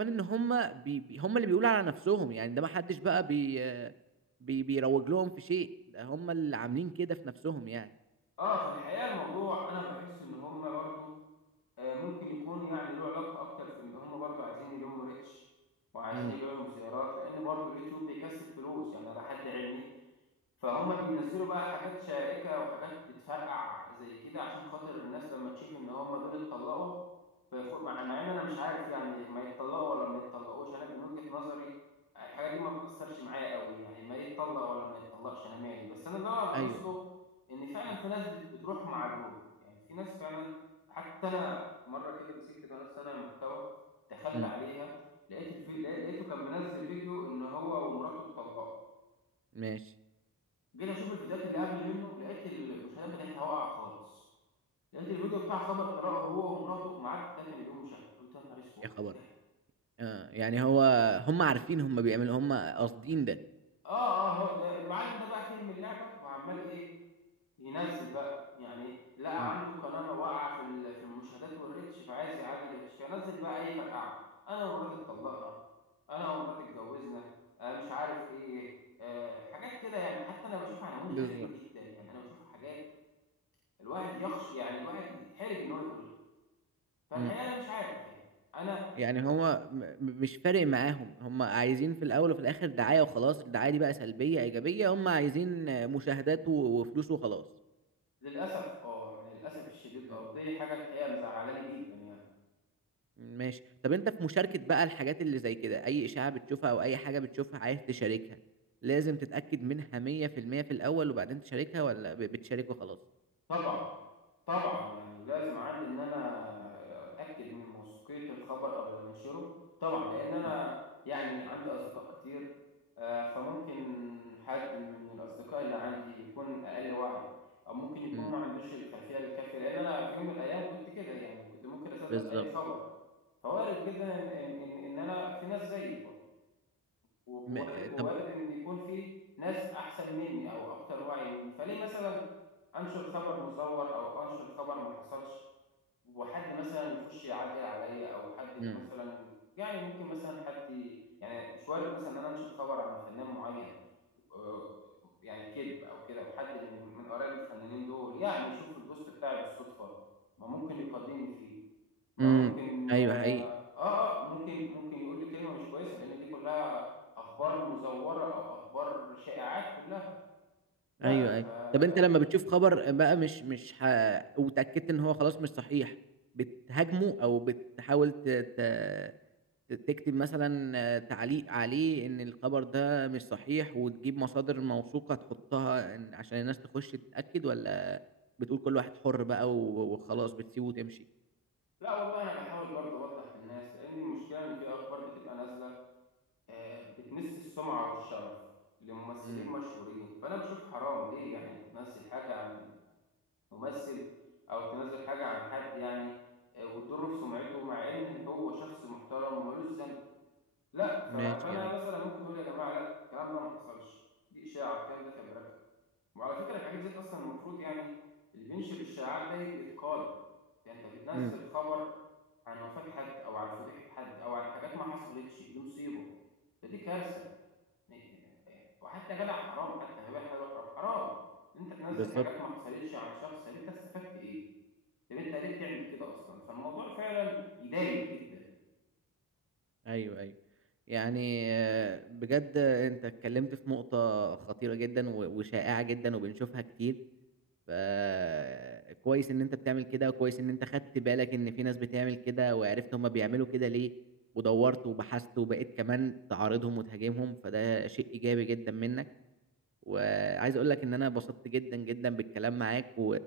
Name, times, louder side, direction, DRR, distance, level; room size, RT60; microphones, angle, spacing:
voice 1, 0.0-3.9 4.4-5.7 5.9-7.9 16.1-16.4 36.5-36.8 44.3-44.5 49.5-49.8 59.0-59.1 60.0-63.4 69.4-69.5 81.1-81.5 87.1-87.3 89.0-97.4 100.1-100.2 103.2-108.2 108.8-113.0 128.1-128.3 132.1-132.4 137.5-138.1 148.6-148.9 162.2-162.5 162.9-163.5 171.0-171.4 171.7-175.9 176.3-179.1 179.7-185.2 185.5-186.9 187.3-188.0 188.5-191.0 199.2-199.5 211.1-211.7 221.1-221.3 231.9-232.3 239.9-240.3 240.9-247.0 247.7-253.9 254.3-259.0 259.9-263.2, right 6 dB, 35° right, 14 dB, 0.7 m, -31 dB
voice 2, 8.4-11.1 11.8-15.4 15.9-19.9 20.6-26.9 27.5-31.7 32.1-37.0 37.5-39.4 39.6-40.5 40.9-43.6 44.1-44.9 45.3-48.7 50.7-54.2 54.9-58.9 59.1-59.2 63.8-66.9 67.6-74.1 74.5-75.5 76.1-77.3 77.6-78.7 79.0-82.8 83.8-86.1 87.1-88.2 88.5-88.8 98.2-102.2 113.5-113.9 114.5-119.4 119.8-120.8 121.1-122.5 123.0-127.2 127.7-132.8 133.4-136.1 137.3-139.1 139.4-142.2 142.7-145.4 146.1-149.3 149.6-150.9 151.2-153.7 154.3-154.7 155.2-159.9 160.4-161.5 162.2-163.5 163.8-166.9 167.2-170.1 171.0-172.0 191.8-195.7 196.5-198.3 198.8-202.6 203.5-204.0 204.5-206.1 206.5-210.0 210.7-214.0 214.3-215.5 216.2-217.9 218.3-220.1 220.7-221.9 222.5-226.0 226.6-227.3 227.9-231.1 231.5-234.4 235.1-238.4, left 3 dB, 85° left, -1 dB, 2.4 m, -39 dB
16.0 x 10.5 x 6.1 m, 1.1 s
cardioid pair, 40°, 37 cm